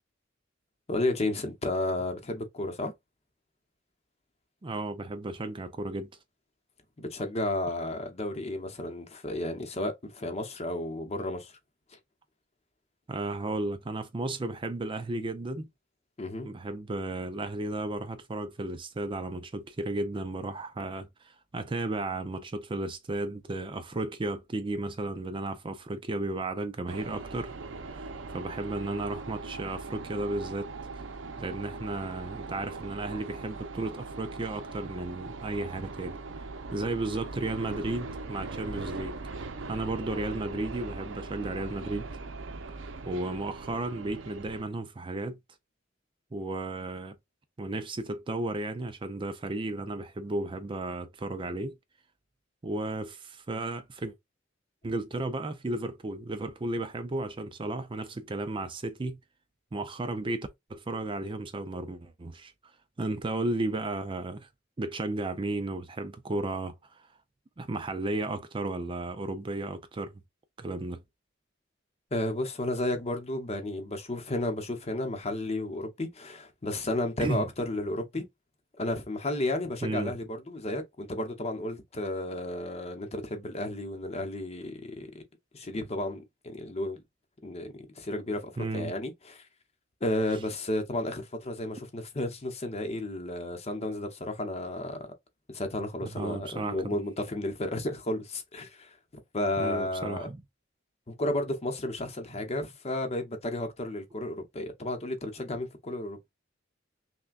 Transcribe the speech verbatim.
قول لي يا جيمس، انت بتحب الكورة صح؟ اه، بحب اشجع كورة جدا. بتشجع دوري ايه مثلا، في يعني سواء في مصر او بره مصر؟ أه هقول لك، انا في مصر بحب الاهلي جدا. مهم. بحب آه، الاهلي ده بروح اتفرج في الاستاد على ماتشات كتيرة جدا. بروح آه، اتابع ماتشات في الاستاد. آه، افريقيا بتيجي مثلا، بنلعب في افريقيا بيبقى عدد جماهير اكتر، فبحب ان انا اروح ماتش افريقيا ده بالذات. لان احنا انت عارف ان الاهلي بيحب بطولة افريقيا اكتر من اي حاجة تاني، زي بالظبط ريال مدريد مع تشامبيونز ليج. انا برضو ريال مدريدي وبحب اشجع ريال مدريد، ومؤخرا بقيت متضايق منهم في حاجات و... ونفسي تتطور يعني، عشان ده فريقي اللي انا بحبه وبحب اتفرج عليه. وفي في انجلترا بقى في ليفربول. ليفربول ليه بحبه؟ عشان صلاح، ونفس الكلام مع السيتي. مؤخرا بقيت اتفرج عليهم بسبب مرموش. انت قول لي بقى، بتشجع مين وبتحب كرة محلية اكتر ولا اوروبية اكتر الكلام ده؟ أه بص، وانا زيك برضو يعني بشوف هنا بشوف هنا محلي واوروبي. بس انا متابع اكتر للاوروبي. انا في محلي يعني بشجع امم. الاهلي برضو زيك، وانت برضو طبعا قلت أه ان انت بتحب الاهلي، وان الاهلي شديد طبعا، يعني له يعني سيرة كبيرة في افريقيا امم. يعني. أه بس طبعا اخر فتره زي ما شفنا في نص النهائي السان داونز ده، بصراحه انا من ساعتها انا خلاص اه، انا بصراحة م- كان. م- منطفي من الفرقه خالص. ف ايوه بصراحة. الكوره برضه في مصر مش احسن حاجه، فبقيت بتجه اكتر للكره الاوروبيه. طبعا هتقولي انت بتشجع مين في الكره الاوروبيه؟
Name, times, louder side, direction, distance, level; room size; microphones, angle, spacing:
voice 1, 0.9-2.9 7.0-11.5 16.2-16.5 72.1-78.3 78.8-85.2 85.5-87.0 87.4-89.5 90.0-95.1 95.5-99.0 99.3-100.3 101.1-106.3, left 1 dB, 35° left, 0.8 m, -32 dB
voice 2, 4.6-6.1 13.1-15.7 16.4-27.5 28.3-30.7 31.4-36.2 36.7-39.2 39.7-42.1 43.0-45.4 46.3-47.2 47.6-51.8 52.6-54.1 54.8-59.2 59.7-62.5 63.0-64.5 64.8-67.1 67.6-70.1 70.6-71.0 77.2-77.5 79.8-80.1 88.6-88.9 96.1-96.8 99.6-100.4, right 2 dB, 25° right, 0.4 m, -34 dB
sound 1, 26.9-44.6, right 3 dB, 75° right, 0.6 m, -40 dB
5.8 x 2.2 x 2.4 m
head